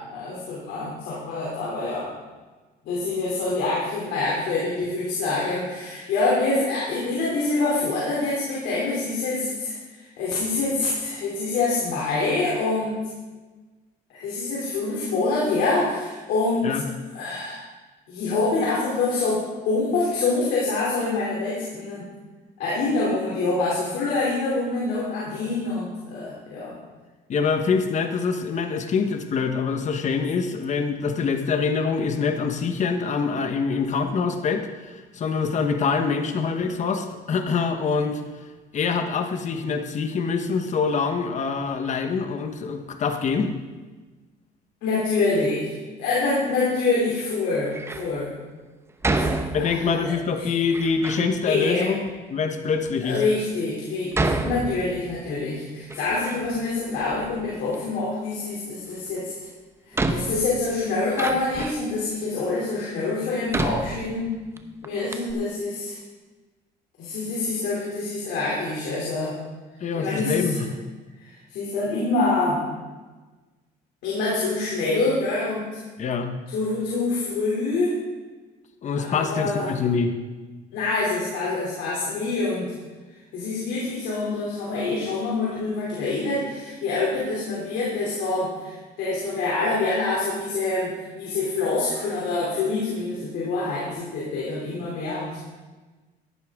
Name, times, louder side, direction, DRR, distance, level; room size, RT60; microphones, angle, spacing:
voice 1, 0.0-2.1 2.8-13.0 14.1-16.8 17.1-17.6 18.1-22.0 22.6-26.7 44.8-48.3 49.1-50.1 51.4-51.9 53.0-59.3 59.9-64.3 64.8-66.0 67.0-69.3 69.8-70.6 71.2-72.6 74.0-75.8 76.5-78.0 79.0-79.7 80.7-82.7 83.3-90.9 91.2-95.4, left 3 dB, 85° left, -6 dB, 3.1 m, -26 dB
voice 2, 27.3-38.2 38.7-43.6 49.5-53.2 69.8-70.6 76.0-76.3 78.8-80.1, left 5 dB, 45° left, 6 dB, 1.2 m, -25 dB
Door, 47.6-48.1 49.0-50.0 50.7-51.3 52.1-52.2 52.9-53.0 54.1-55.3 55.6-56.7 57.0-57.8 59.2-59.3 59.9-61.9 62.6-62.7 63.5-64.6 64.8-64.9 65.1-65.3, right 2 dB, 15° right, 0.9 m, -29 dB
14.0 x 11.0 x 3.7 m, 1.3 s
cardioid pair, 110°, 17 cm